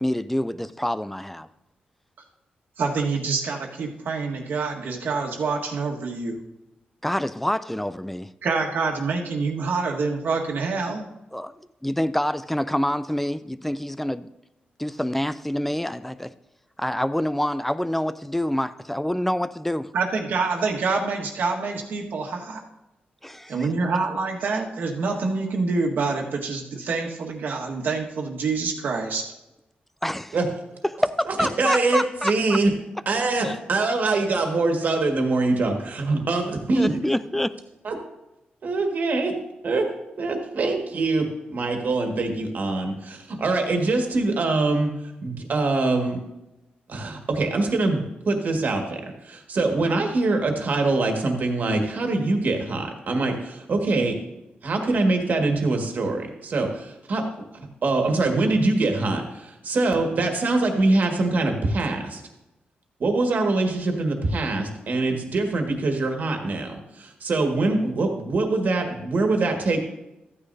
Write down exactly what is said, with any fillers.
me to do with this problem I have? I think you just got to keep praying to God, because God is watching over you. God is watching over me? God, God's making you hotter than fucking hell. You think God is going to come on to me? You think he's going to do some nasty to me? I, I, I, I wouldn't want, I wouldn't know what to do. My, I wouldn't know what to do. I think God, I think God makes, God makes people hot. And when you're hot like that, there's nothing you can do about it but just be thankful to God and thankful to Jesus Christ. eighteen. I, I love how you got more southern the more you talk. Um, okay. Thank you, Michael, and thank you, An. All right, and just to, um, um, okay, I'm just going to put this out there. So when I hear a title like something like, how do you get hot? I'm like, okay, how can I make that into a story? So, how, uh, I'm sorry, when did you get hot? So that sounds like we had some kind of past. What was our relationship in the past? And it's different because you're hot now. So when, what, what would that, where would that take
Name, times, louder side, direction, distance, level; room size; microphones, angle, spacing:
voice 1, 0.0-1.5 7.0-8.3 11.3-11.5 11.8-14.3 14.8-16.3 16.8-19.9 23.2-23.7 30.0-30.4 30.8-32.6 33.4-33.6 36.8-37.5, left 1 dB, 5° left, 0.4 m, -26 dB
voice 2, 2.8-6.4 8.4-11.0 19.9-22.6 23.5-29.3, right 4 dB, 75° right, 1.6 m, -26 dB
voice 3, 31.4-32.7 33.1-36.9 37.8-37.9 38.6-39.4 39.6-39.9 40.2-44.9 45.2-46.2 46.9-54.2 54.6-57.2 57.5-62.2 63.0-69.8, right 3 dB, 55° right, 1.8 m, -24 dB
14.0 x 9.7 x 2.7 m
cardioid pair, 100°, 3 cm